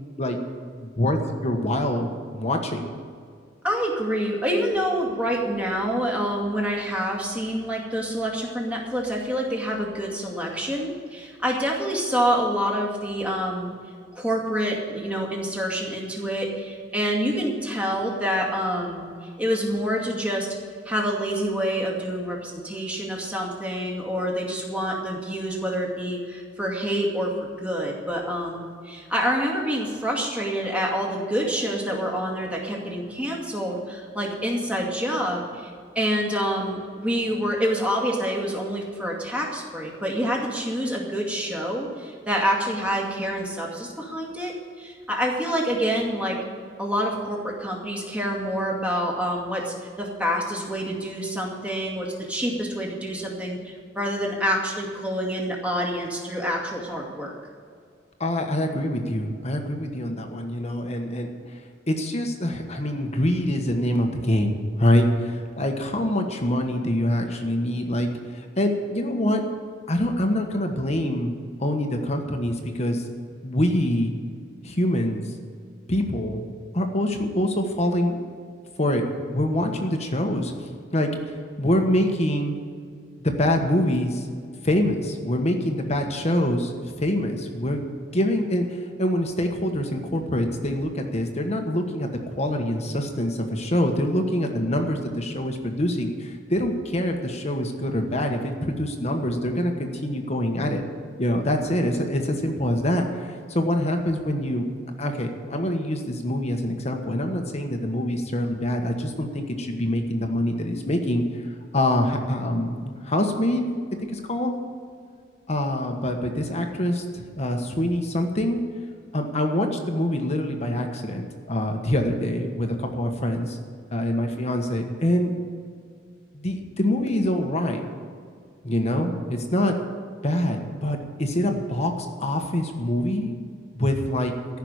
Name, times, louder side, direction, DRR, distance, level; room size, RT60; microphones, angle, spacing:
voice 1, 0.7-3.0 58.2-61.6 61.9-69.4 69.9-71.3 71.6-73.0 73.4-74.1 74.6-75.2 75.9-76.4 76.7-78.2 78.8-79.0 79.3-80.5 80.9-81.2 81.6-82.6 83.2-84.3 84.6-86.7 87.0-87.8 88.1-100.8 101.2-104.7 105.0-113.7 114.1-114.5 115.5-118.6 119.1-123.6 123.9-125.3 126.3-127.8 128.6-129.8 130.2-133.4 133.7-134.4, left 1 dB, 35° left, 4 dB, 1.3 m, -25 dB
voice 2, 3.6-13.7 14.1-20.5 20.9-35.7 36.0-46.4 46.8-57.3, equal, 5° right, -2 dB, 2.3 m, -27 dB
14.5 x 6.0 x 9.3 m, 2.2 s
head